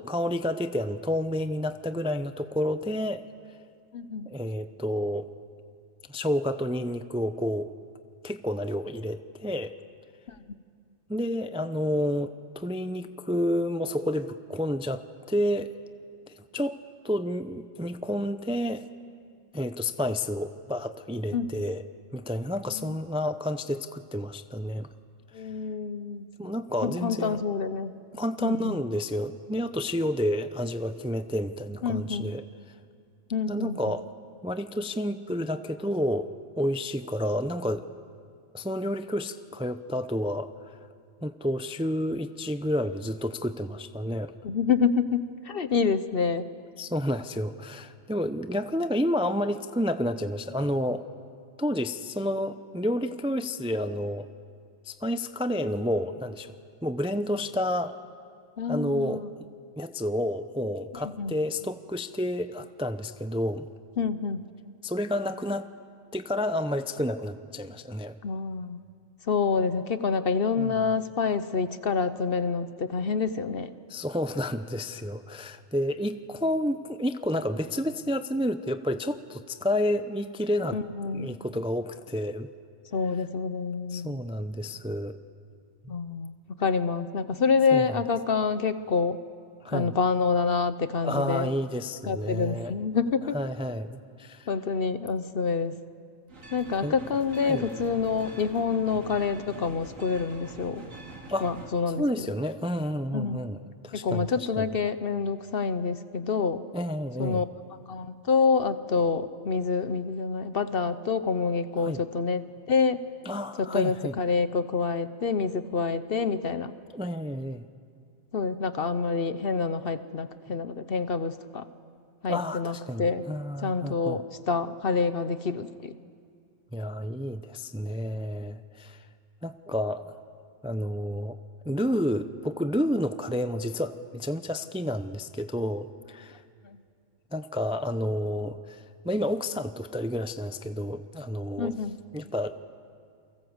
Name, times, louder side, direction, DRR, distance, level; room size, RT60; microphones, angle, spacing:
voice 1, 0.0-3.2 4.3-5.3 6.1-7.7 8.2-9.7 11.1-15.7 16.3-18.8 19.5-21.8 22.1-24.9 26.4-27.4 28.1-32.4 33.5-34.0 34.4-36.3 36.6-37.8 38.5-40.7 41.2-44.3 46.8-51.1 51.6-54.3 54.8-56.5 56.8-58.0 58.7-59.3 59.8-63.7 64.8-65.7 66.1-68.2 70.6-71.0 73.9-80.8 81.1-82.5 83.9-85.1 87.7-88.0 89.6-90.0 91.0-92.7 93.3-94.5 96.8-96.9 97.5-97.6 101.3-101.5 102.0-103.6 103.8-104.7 106.7-107.4 111.8-112.0 113.2-114.1 116.9-117.7 122.3-124.2 126.7-129.0 129.4-130.1 130.6-131.4 131.6-136.4 137.3-141.7 142.1-142.6, equal, 5° right, 10 dB, 0.5 m, -30 dB
voice 2, 3.9-4.3 10.3-10.4 21.3-21.5 22.7-23.0 25.3-26.3 26.8-27.9 28.4-28.8 31.8-32.3 33.3-33.8 44.4-46.5 58.6-59.3 61.0-61.3 64.0-64.4 68.2-68.8 69.3-73.7 80.7-81.3 82.9-84.1 85.9-89.2 89.7-91.5 92.0-93.4 94.5-95.7 96.5-100.8 101.4-102.3 103.1-103.4 103.9-106.6 107.2-107.5 107.9-113.0 113.6-116.7 118.3-121.6 122.2-123.2 123.6-125.9 136.6-136.8 141.6-142.0, left 5 dB, 50° left, 12 dB, 0.9 m, -27 dB
sound 1, 96.3-101.7, right 2 dB, 75° right, 3.2 m, -44 dB
29.0 x 24.0 x 8.0 m, 2.2 s
omnidirectional pair, 1.4 m